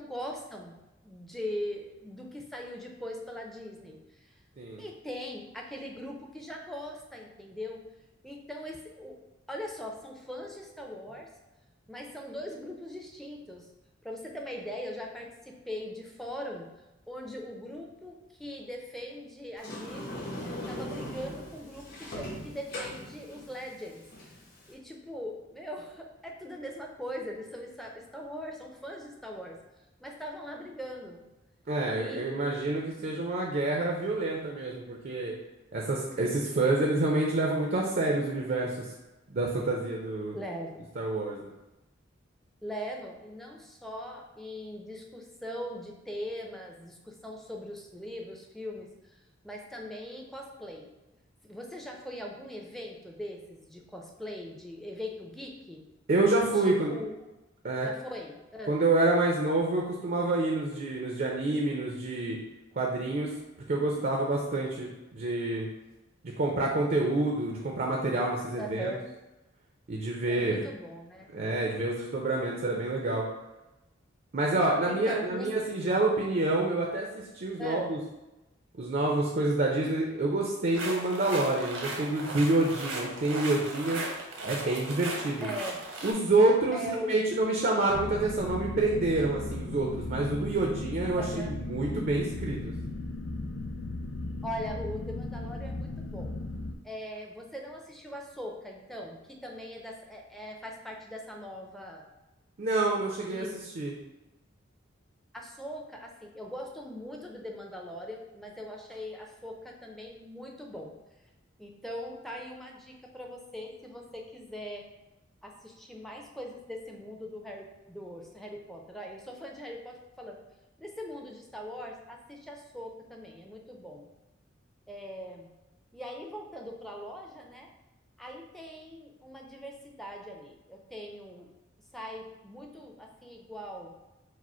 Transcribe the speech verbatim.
gostam de, do que saiu depois pela Disney. Sim. E tem aquele grupo que já gosta, entendeu? Então, esse, olha só, são fãs de Star Wars, mas são dois grupos distintos. Para você ter uma ideia, eu já participei de fórum onde o grupo que defende a Disney estava brigando com o grupo que, que defende os Legends. E tipo, meu, é tudo a mesma coisa, eles são Star Wars, são fãs de Star Wars, mas estavam lá brigando. É, eu imagino que seja uma guerra violenta mesmo, porque essas, esses fãs, eles realmente levam muito a sério os universos da fantasia do, do Star Wars. Levam, e não só em discussão de temas, discussão sobre os livros, filmes, mas também em cosplay. Você já foi em algum evento desses de cosplay, de evento geek? Eu já fui. Quando, é, já foi? Ah. Quando eu era mais novo, eu costumava ir nos de, nos de anime, nos de quadrinhos, porque eu gostava bastante de, de comprar conteúdo, de comprar material nesses uhum. eventos e de ver, muito bom, né? é, de ver os desdobramentos, era bem legal. Mas ó, na minha, na minha singela opinião, eu até assisti os é. novos Os novos coisas da Disney, eu gostei do Mandalorian, eu gostei do Yodinha, tem Yodinha, é bem divertido. É. Os outros é. realmente não me chamaram muita atenção, não me prenderam assim os outros, mas o do Yodinha eu achei muito bem escritos. Olha, o The Mandalorian é muito bom. É, você não assistiu a Ahsoka, então, que também é das, é, é, faz parte dessa nova... Não, não cheguei a assistir. A Ahsoka, assim, eu gosto muito do The Mandalorian, mas eu achei a Ahsoka também muito bom. Então tá aí uma dica para você, se você quiser assistir mais coisas desse mundo do Harry, do Harry Potter. Ah, eu sou fã de Harry Potter, falando desse mundo de Star Wars, assiste a Ahsoka também, é muito bom. É, e aí, voltando para a loja, né, aí tem uma diversidade ali. Eu tenho, sai muito assim igual...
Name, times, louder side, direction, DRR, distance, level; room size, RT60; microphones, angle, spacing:
voice 1, 0.0-4.3 4.8-7.8 8.2-9.2 9.5-11.3 11.9-13.7 14.0-16.7 17.1-20.3 20.7-24.4 24.7-29.6 30.0-31.2 31.9-32.5 33.0-33.1 40.3-40.9 42.6-48.9 49.4-50.9 51.4-55.8 56.5-57.1 57.8-58.8 68.6-69.0 70.3-71.3 74.9-75.5 77.6-77.9 85.4-85.8 86.7-87.1 91.2-91.6 94.4-96.4 96.8-102.1 103.3-103.7 105.3-110.9 111.6-114.8 115.4-120.4 120.8-124.1 124.9-125.5 125.9-127.7 128.2-131.5 131.9-133.9, equal, ahead, 0 dB, 0.5 m, -41 dB
Sliding door, 19.6-24.7, left 1 dB, 50° left, 1.2 m, -40 dB
voice 2, 31.7-35.4 35.7-38.9 39.3-40.4 41.0-41.5 56.1-56.9 57.6-57.9 58.7-62.4 62.8-63.3 63.7-65.7 66.4-68.9 69.9-70.7 71.3-73.3 74.3-78.0 78.8-84.0 84.4-85.5 86.0-92.7 102.6-103.5 103.7-103.9, right 2 dB, 45° right, -1 dB, 0.5 m, -28 dB
sound 1, 80.7-86.1, right 2 dB, 85° right, 1.1 m, -37 dB
sound 2, 87.9-96.8, left 2 dB, 65° left, 0.4 m, -36 dB
4.9 x 2.1 x 4.2 m, 1.0 s
head